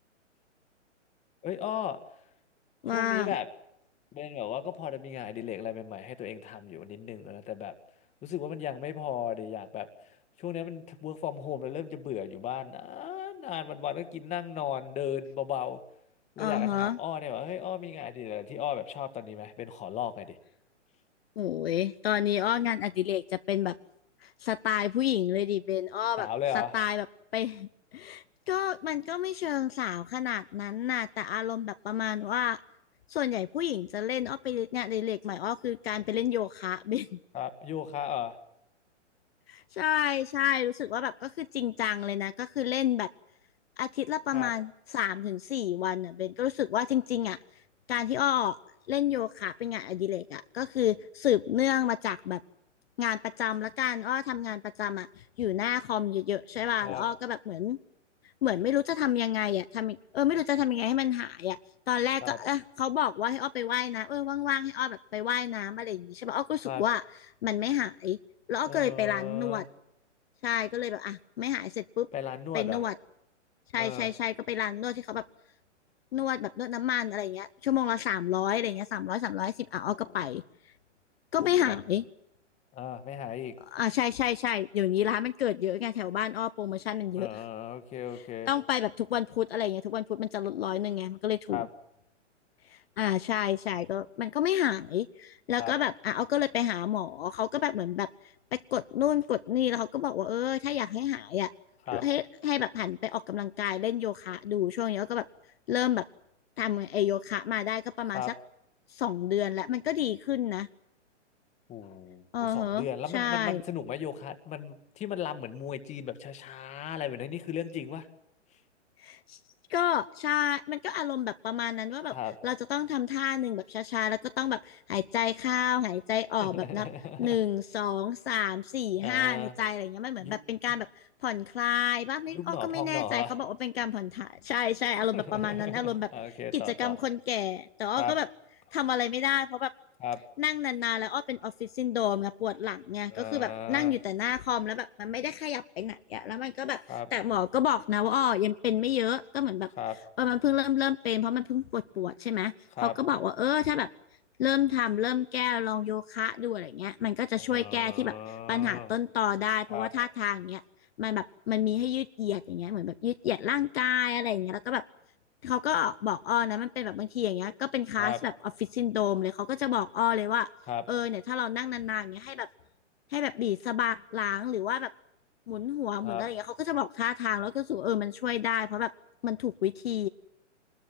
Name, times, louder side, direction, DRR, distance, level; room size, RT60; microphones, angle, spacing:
voice 1, 1.4-2.0 2.9-3.5 4.1-7.7 8.2-9.9 10.4-15.8 16.4-20.4 26.2-26.7 37.3-38.4 44.3-44.5 56.8-57.0 62.2-62.4 66.6-66.8 68.7-69.6 72.1-72.8 73.8-74.1 79.9-80.2 81.4-81.8 82.7-83.5 87.2-88.5 91.5-91.7 95.6-95.7 101.9-102.0 108.1-108.3 111.7-118.1 122.1-122.4 126.4-127.4 129.0-129.5 130.2-130.4 132.3-133.3 135.1-137.0 138.0-138.1 140.0-140.2 143.1-143.9 146.9-147.1 149.8-150.0 152.8-152.9 157.4-158.9 159.7-159.9 168.0-168.2 170.7-170.8 176.0-176.2, left 10 dB, 20° left, 10 dB, 1.8 m, -36 dB
voice 2, 2.8-3.3 16.4-17.0 21.4-23.8 24.2-26.3 26.5-27.0 27.3-27.7 27.9-32.6 33.1-37.2 39.5-43.1 43.8-47.4 47.9-48.6 48.9-52.4 53.0-57.8 58.4-61.6 61.9-67.0 67.4-68.2 68.5-69.6 70.4-72.1 72.5-72.9 73.7-75.3 76.1-80.4 81.3-82.0 83.7-87.4 88.5-91.7 92.7-98.1 98.5-101.5 101.9-105.3 105.7-106.0 106.6-108.2 108.9-110.7 112.3-112.9 113.1-113.6 119.0-119.4 119.7-122.2 122.4-126.9 127.2-136.1 136.5-138.3 138.7-139.7 140.4-146.8 147.1-149.7 150.2-152.5 152.8-153.9 154.4-160.6 161.0-164.8 165.4-168.3 168.7-170.5 170.9-172.5 173.1-174.9 175.5-178.9 179.2-180.1, left 11 dB, 55° left, 12 dB, 0.9 m, -30 dB
26.0 x 21.0 x 7.6 m, 0.78 s
hypercardioid pair, 135°, 37 cm